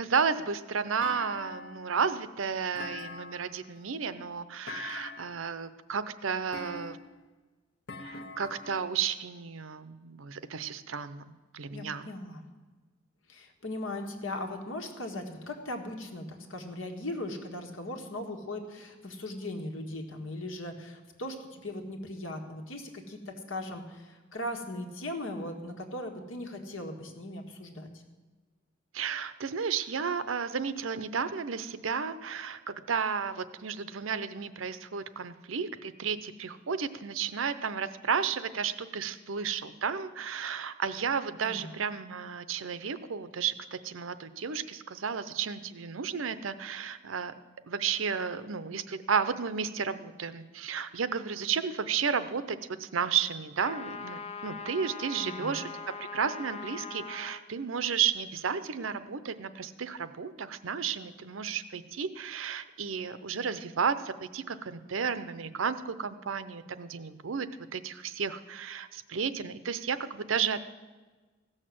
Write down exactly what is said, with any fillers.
Казалось бы, страна, ну, развитая и номер один в мире, но э, как-то как-то очень э, это все странно для Я меня. поняла. Понимаю тебя. А вот можешь сказать, вот как ты обычно, так скажем, реагируешь, когда разговор снова уходит в обсуждение людей там, или же в то, что тебе вот неприятно? Вот есть ли какие-то, так скажем, красные темы, вот, на которые бы ты не хотела бы с ними обсуждать? Ты знаешь, я, а, заметила недавно для себя, когда вот между двумя людьми происходит конфликт, и третий приходит и начинает там расспрашивать: "А что ты слышал там?" А я вот даже Да. прям, а, человеку, даже, кстати, молодой девушке сказала: "Зачем тебе нужно это, а, вообще, ну, если а, вот мы вместе работаем". Я говорю: "Зачем вообще работать вот с нашими, да? Ну, ну, ты здесь живешь, у тебя прекрасный английский, ты можешь не обязательно работать на простых работах с нашими, ты можешь пойти и уже развиваться, пойти как интерн в американскую компанию, там, где не будет вот этих всех сплетен". И то есть я как бы даже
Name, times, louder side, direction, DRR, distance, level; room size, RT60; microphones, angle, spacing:
voice 1, 0.0-7.0 8.0-11.2 11.5-12.1 28.9-47.3 47.6-55.7 56.1-70.6, right 6 dB, 85° right, 13 dB, 0.7 m, -33 dB
Thump thud, 1.0-1.9 2.8-3.7 4.7-5.4 6.5-7.2 7.9-8.9, left 4 dB, 60° left, 1.1 m, -42 dB
voice 2, 11.7-12.5 13.3-28.0 41.4-41.8 55.2-55.6, left 1 dB, 80° left, 4 dB, 1.7 m, -39 dB
sound 1, 53.6-57.4, left 4 dB, 30° left, 0.6 m, -41 dB
15.5 x 6.5 x 7.6 m, 1.3 s
head